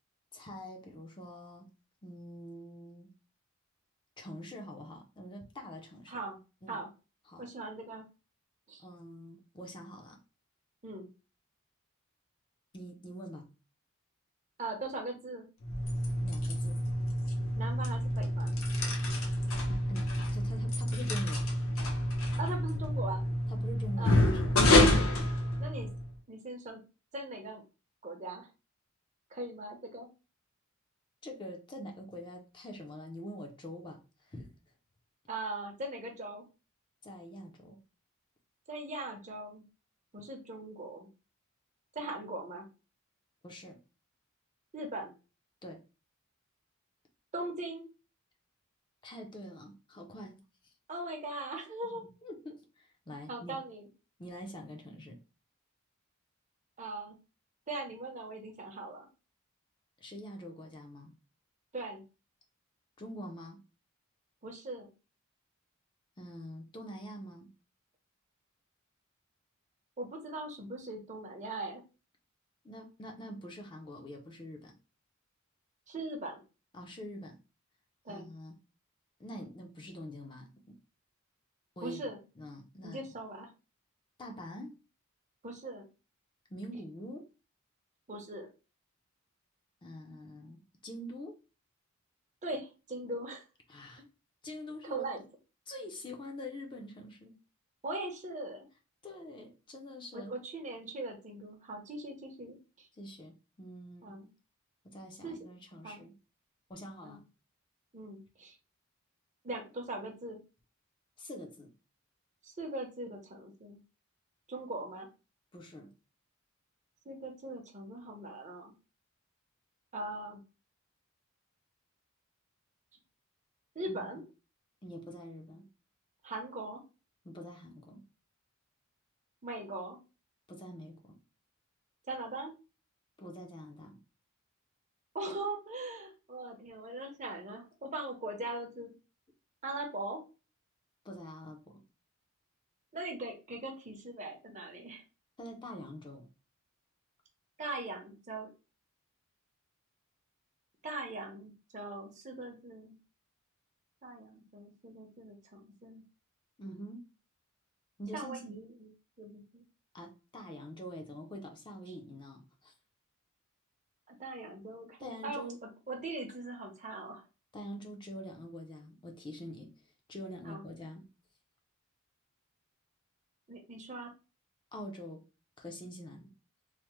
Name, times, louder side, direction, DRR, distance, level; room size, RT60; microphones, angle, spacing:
voice 1, 0.3-1.7 2.0-3.1 4.2-6.2 6.6-6.8 7.3-7.5 8.8-10.2 12.7-13.5 16.2-16.8 19.9-21.5 23.5-24.8 31.2-34.5 37.0-37.8 43.4-43.8 45.6-45.8 49.0-50.7 52.2-53.6 54.2-55.2 60.0-61.1 63.0-63.6 66.2-67.5 72.6-74.7 76.7-77.4 78.1-78.6 79.2-80.8 81.8-82.1 82.4-83.1 84.2-84.8 86.5-87.3 89.8-91.4 93.7-94.0 94.4-95.1 95.7-97.4 99.0-100.3 102.9-104.1 104.8-106.1 106.7-107.2 111.2-111.7 115.5-115.9 123.9-124.0 124.8-125.7 127.2-128.0 130.5-131.2 133.2-134.0 141.0-141.8 145.4-146.3 156.6-157.0 158.0-158.6 159.9-162.7 165.0-165.6 167.5-169.7 170.1-171.0 174.7-175.2 175.6-176.3, equal, 25° left, 2 dB, 0.5 m, -45 dB
voice 2, 6.1-6.4 6.7-6.9 7.4-8.1 8.7-8.8 10.8-11.1 14.6-15.4 17.6-18.6 22.4-23.3 24.0-24.3 25.6-25.9 26.3-26.8 27.1-27.6 28.0-28.5 29.3-30.1 35.3-36.4 38.7-39.6 40.1-41.1 41.9-42.7 44.7-45.1 47.3-47.9 50.9-52.0 53.3-53.9 56.8-57.2 57.7-59.1 61.7-62.0 64.4-64.9 70.0-71.8 75.9-76.4 78.0-78.3 81.8-82.2 82.8-83.5 85.4-85.9 88.1-88.5 92.4-93.4 94.8-95.2 97.8-98.7 100.1-102.9 104.0-104.3 105.2-105.3 105.8-106.1 107.0-107.2 107.9-108.5 109.4-110.4 112.4-113.8 114.5-115.1 117.1-118.7 119.9-120.4 123.7-124.2 126.2-126.8 129.4-130.0 132.1-132.5 135.1-138.9 139.6-140.2 142.9-145.0 147.6-148.5 150.8-153.0 154.0-156.0 158.1-159.6 164.1-165.4 165.9-167.2 170.4-170.7 173.5-174.1, right 2 dB, 35° right, 2 dB, 0.7 m, -40 dB
sound 1, 15.6-26.1, left 1 dB, 80° left, 0.8 m, -28 dB
3.2 x 2.1 x 2.9 m, 0.31 s
head